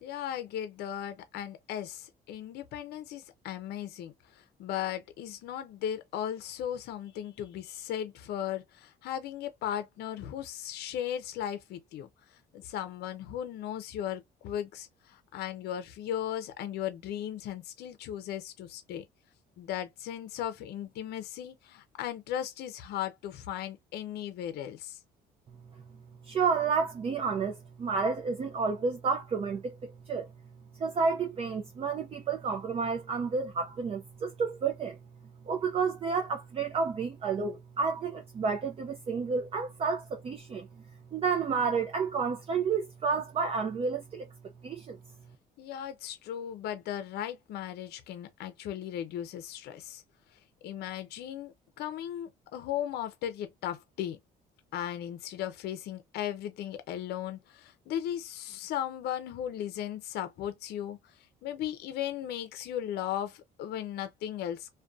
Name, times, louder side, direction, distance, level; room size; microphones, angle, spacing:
voice 1, 0.0-12.1 12.5-19.0 19.6-25.0 45.6-50.0 50.6-54.2 54.7-61.0 61.4-64.7, left 10 dB, 70° left, 0.5 m, -37 dB
voice 2, 26.2-30.3 30.8-35.0 35.5-40.7 41.1-44.3 44.6-45.0, right 5 dB, 35° right, 0.5 m, -30 dB
2.5 x 2.2 x 2.3 m
cardioid pair, 110°, 17 cm